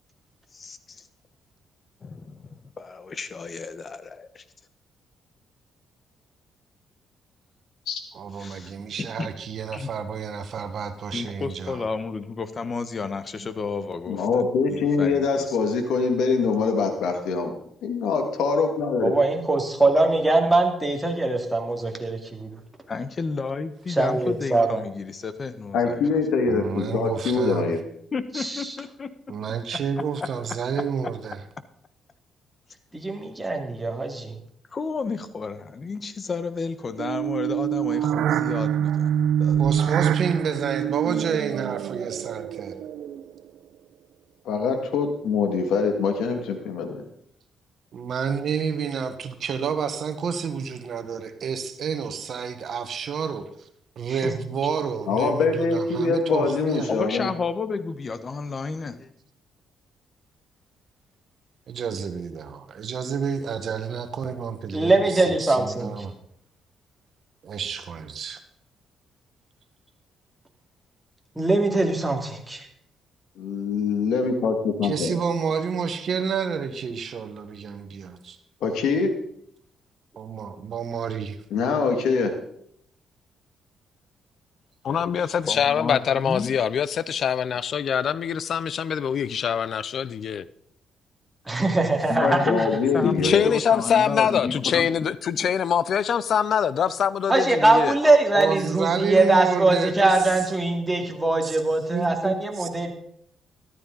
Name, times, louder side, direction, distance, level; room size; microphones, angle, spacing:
voice 1, 0.5-1.1 2.0-2.5 2.8-4.0 8.4-9.3 9.7-9.9 11.1-14.4 14.7-15.6 22.9-26.2 28.1-29.1 29.7-29.8 30.2-30.8 34.7-39.1 39.4-39.9 56.9-59.1 85.5-86.5 92.1-92.7 92.9-94.9, left 4 dB, 40° left, 1.1 m, -32 dB
voice 2, 8.1-11.8 26.5-27.7 29.3-31.4 39.6-42.8 47.9-53.4 54.0-56.9 61.7-66.1 67.4-68.4 74.8-78.4 80.2-81.4 84.9-85.1 98.0-100.1 101.4-101.5 101.9-102.1 102.6-102.9, right 6 dB, 60° right, 1.4 m, -30 dB
voice 3, 14.1-17.6 17.8-19.1 25.7-27.8 44.5-47.0 55.1-57.3 73.4-75.2 78.6-79.1 81.5-82.3 92.2-93.5, left 4 dB, 80° left, 2.2 m, -24 dB
voice 4, 19.0-22.5 23.9-24.8 28.3-28.7 32.9-34.4 54.1-54.3 64.7-66.1 71.4-72.6 91.5-92.7 97.3-102.9, right 2 dB, 10° right, 2.5 m, -22 dB
sound 1, 37.0-43.4, right 9 dB, 80° right, 0.6 m, -25 dB
voice 5, 84.8-90.4 93.0-98.0, left 8 dB, 60° left, 0.5 m, -24 dB
14.0 x 12.5 x 4.1 m
cardioid pair, 90°, 0 cm